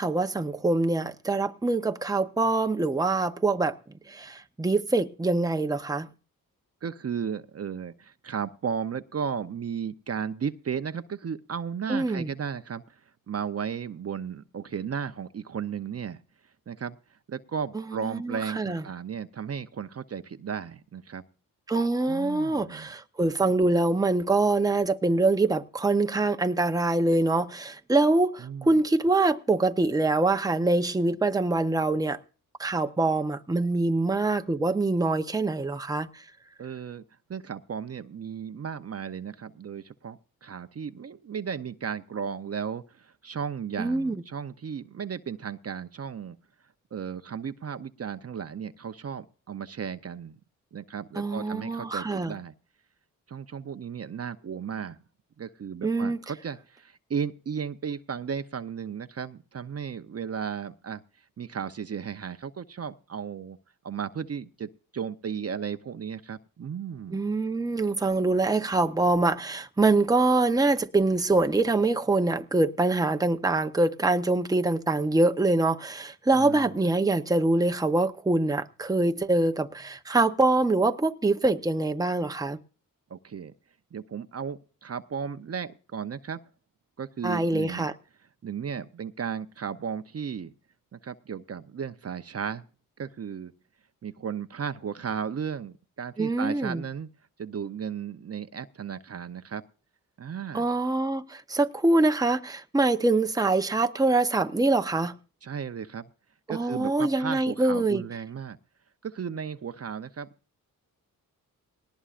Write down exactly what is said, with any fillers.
ค่ะว่าสังคมเนี่ยจะรับมือกับข่าวปลอมหรือว่าพวกแบบ Deepfake ยังไงเหรอคะก็คือเอ่อข่าวปลอมแล้วก็มีการ deepfake นะครับก็คือเอาหน้าอืมใครก็ได้นะครับมาไว้บนโอเคหน้าของอีกคนหนึ่งเนี่ยนะครับแล้วก็อ๋อปลอมแปลงต่าค่ะงๆเนี่ยทำให้คนเข้าใจผิดได้นะครับอ๋อือมโอ้โฮฟังดูแล้วมันก็น่าจะเป็นเรื่องที่แบบค่อนข้างอันตรายเลยเนาะแล้วอืม คุณคิดว่าปกติแล้วอะค่ะในชีวิตประจำวันเราเนี่ยข่าวปลอมอะมันมีมากหรือว่ามีน้อยแค่ไหนเหรอคะเออเรื่องข่าวปลอมเนี่ยมีมากมายเลยนะครับโดยเฉพาะข่าวที่ไม่ไม่ได้มีการกรองแล้วช่องออืย่างมช่องที่ไม่ได้เป็นทางการช่องเอ่อคำวิพากษ์วิจารณ์ทั้งหลายเนี่ยเขาชอบเอามาแชร์กันนะครับอ๋อแล้วก็ทำให้เข้าใจผิค่ะดได้ช่องช่องพวกนี้เนี่ยน่ากลัวมากก็คือแบอืบว่ามเขาจะเอนเอียงไปฝั่งใดฝั่งหนึ่งนะครับทำให้เวลาอะมีข่าวเสียๆหายๆเขาก็ชอบเอา ออกมาเพื่อที่จะโจมตีอะไรพวกนี้อะครับอืมอืมฟังดูแล้วไอ้ข่าวปลอมอะมันก็น่าจะเป็นส่วนที่ทำให้คนน่ะเกิดปัญหาต่างๆเกิดการโจมตีต่างๆเยอะเลยเนาะแล้วแบใช่บเนี้ยอยากจะรู้เลยค่ะว่าคุณน่ะเคยเจอกับข่าวปลอมหรือว่าพวก Deepfake ยังไงบ้างเหรอคะโอเคเดี๋ยวผมเอาข่าวปลอมแรกก่อนนะครับก็คือได้เลยหนึ่งค่ะหนึ่งเนี่ยเป็นการข่าวปลอมที่นะครับเกี่ยวกับเรื่องสายชาร์จก็คือมีคนพาดหัวข่าวเรื่องการอืที่สายมชาร์จนั้นจะดูดเงินในแอปธนาคารนะครับอาอ๋อสักครู่นะคะหมายถึงสายชาร์จโทรศัพท์นี่เหรอคะใช่เลยครับก็อ๋อคือแบบว่ายังไงพาดหัวข่าวเอ่ยรุนแรงมากก็คือในหัวข่าวนะครับ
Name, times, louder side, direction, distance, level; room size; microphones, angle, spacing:
voice 1, 0.0-3.8 4.1-6.1 11.9-12.3 18.0-18.8 21.7-32.2 32.6-36.1 43.8-44.2 51.2-52.3 55.8-56.2 67.1-82.6 87.2-87.9 96.2-96.8 100.5-105.2 106.5-108.0, right 2 dB, 10° right, 0.8 m, -24 dB
voice 2, 6.8-13.0 13.3-16.2 16.7-21.2 22.1-22.9 28.4-28.8 36.6-37.0 37.3-46.4 46.9-50.4 50.7-52.5 53.3-55.0 55.4-63.6 63.8-67.2 76.3-76.8 83.1-83.5 83.9-86.4 87.0-87.9 88.4-90.5 90.9-92.6 93.0-93.5 94.0-97.1 97.4-99.6 100.2-100.6 105.4-106.1 106.5-108.6 109.0-110.3, right 7 dB, 45° right, 0.7 m, -35 dB
19.0 x 18.5 x 2.5 m
cardioid pair, 70°, 35 cm